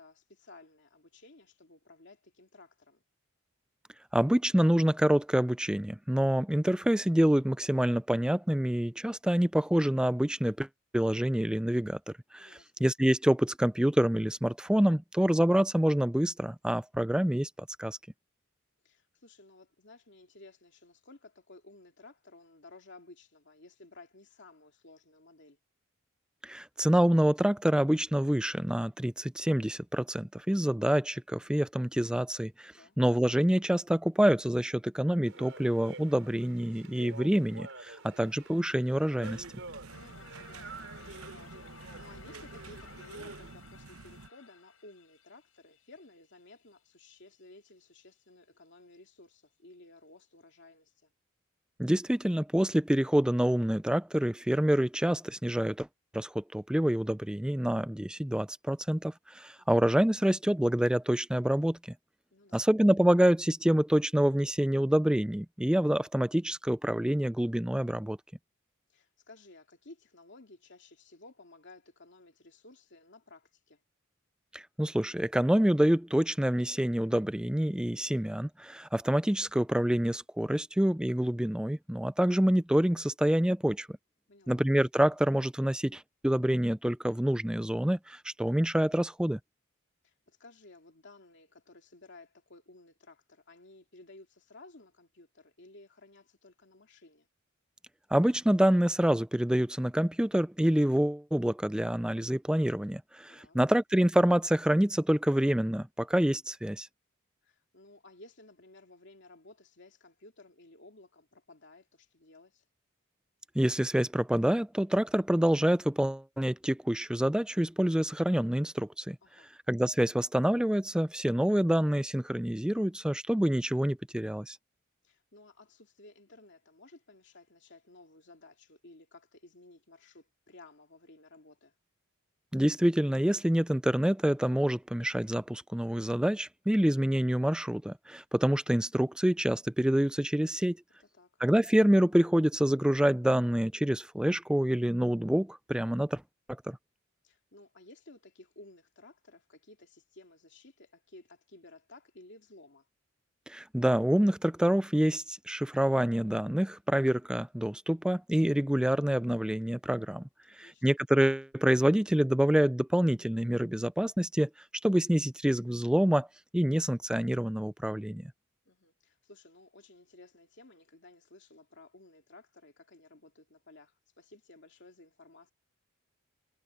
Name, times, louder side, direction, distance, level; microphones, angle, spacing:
voice 1, 0.0-3.0 12.4-12.9 18.8-25.6 32.6-33.0 39.9-51.1 59.6-59.7 62.3-62.7 68.9-73.8 84.3-84.7 90.0-97.3 103.3-103.6 107.4-112.6 119.2-119.5 125.0-131.7 141.0-141.4 147.2-152.9 160.5-160.8 168.6-175.5, left 2 dB, 55° left, 2.8 m, -55 dB
voice 2, 4.1-10.7 10.9-17.5 17.8-18.0 26.4-39.4 51.8-55.9 56.1-61.8 62.5-68.2 74.5-84.0 84.5-89.4 98.1-106.9 113.6-119.2 119.7-124.6 132.5-140.8 141.4-146.2 146.7-146.8 153.5-160.3 160.6-164.5 164.8-166.3 166.5-168.3, equal, 5° right, 0.4 m, -27 dB
sound 1, 35.2-43.5, right 3 dB, 65° right, 6.2 m, -48 dB
sound 2, 39.2-44.3, right 4 dB, 90° right, 0.9 m, -50 dB
sound 3, 39.9-46.8, left 5 dB, 85° left, 5.1 m, -55 dB
head